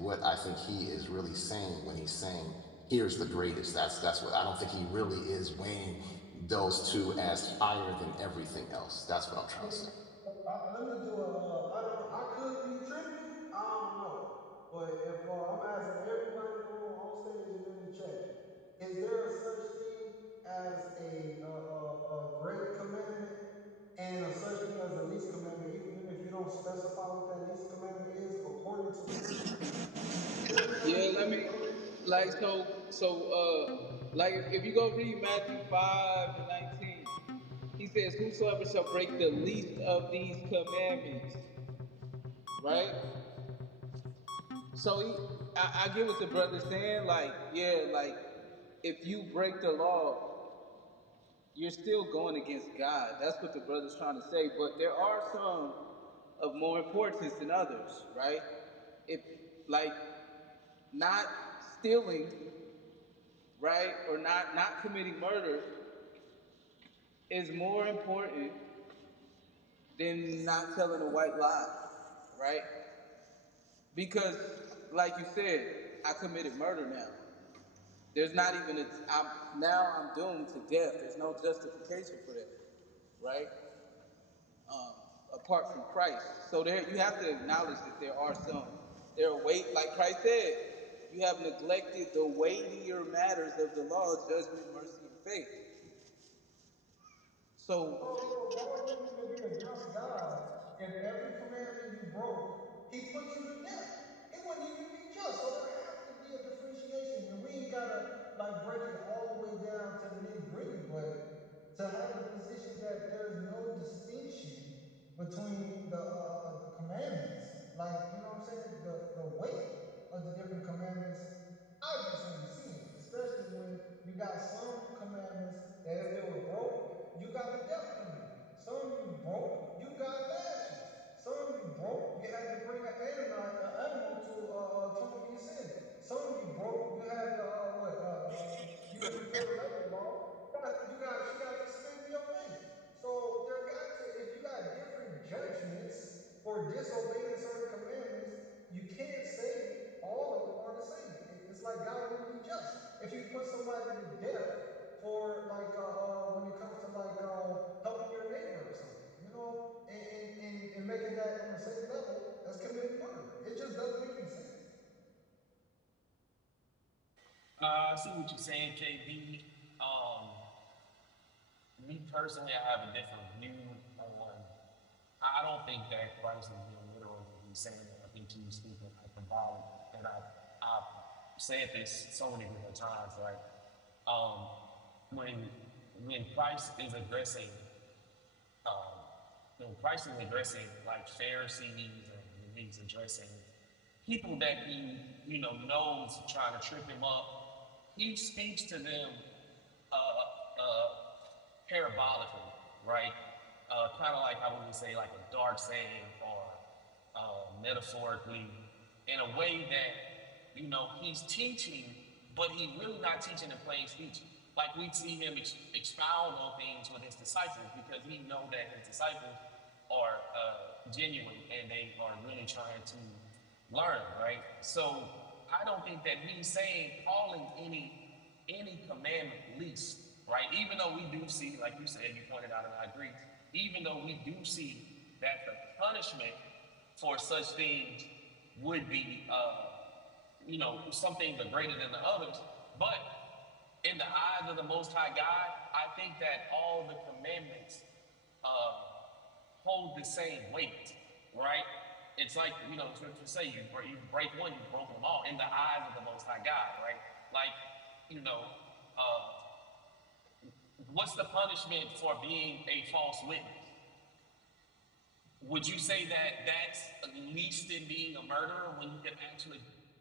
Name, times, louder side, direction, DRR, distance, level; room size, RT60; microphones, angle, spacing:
voice 1, 0.0-2.5 2.9-9.8, left 1 dB, 20° left, 0 dB, 2.2 m, -36 dB
voice 2, 10.2-14.2 14.7-18.2 18.8-20.1 20.4-23.4 24.0-29.2 30.3-31.6 32.1-32.4 98.0-100.4 100.8-102.4 102.9-103.9 104.3-108.0 108.4-111.1 111.7-114.7 115.1-119.6 120.1-121.2 121.8-125.6 125.8-126.7 127.1-128.3 128.6-129.5 129.8-130.8 131.2-135.7 136.0-140.1 140.5-142.6 142.9-146.1 146.4-148.3 148.7-149.7 150.0-152.7 153.0-154.5 155.0-159.5 159.9-164.5, equal, 5° right, -7 dB, 5.4 m, -41 dB
voice 3, 29.1-31.7 32.0-37.1 37.5-41.2 42.6-42.9 44.7-45.2 45.5-48.1 48.8-50.2 51.6-55.7 56.4-58.4 59.1-59.2 59.7-59.9 60.9-61.3 61.6-62.3 63.6-65.6 67.3-68.5 70.0-71.7 72.3-72.6 73.9-74.5 74.9-75.7 76.0-77.2 78.1-81.6 81.8-82.5 83.2-83.5 84.7-85.0 85.3-88.7 88.9-90.6 91.1-95.5 97.6-98.3 139.0-139.4, right 2 dB, 35° right, 5 dB, 1.1 m, -34 dB
sound 1, 33.6-47.2, left 3 dB, 70° left, 0.8 m, -45 dB
voice 4, 167.6-169.4 169.8-170.4 171.8-174.5 175.2-179.6 179.9-180.2 180.6-181.0 181.4-183.4 184.1-184.5 185.1-185.5 185.9-187.6 188.6-189.1 189.6-193.4 194.0-195.0 195.3-197.3 198.0-199.2 199.9-200.3 200.6-201.0 201.7-202.5 202.8-203.1 203.7-206.6 207.1-208.6 209.1-210.0 210.5-212.0 212.3-214.2 214.6-219.4 219.9-223.2 223.7-225.1 225.5-227.9 228.5-230.0 230.3-233.2 233.5-234.8 235.2-236.4 237.0-238.1 238.5-239.8 240.4-242.4 242.7-243.0 243.8-247.8 248.4-248.9 249.6-250.7 251.3-251.6 252.2-257.0 257.3-257.5 258.1-258.5 258.9-259.4 260.4-260.5 260.8-263.5 265.4-269.6, right 3 dB, 60° right, 3 dB, 1.7 m, -38 dB
28.5 x 20.0 x 9.5 m, 2.5 s
head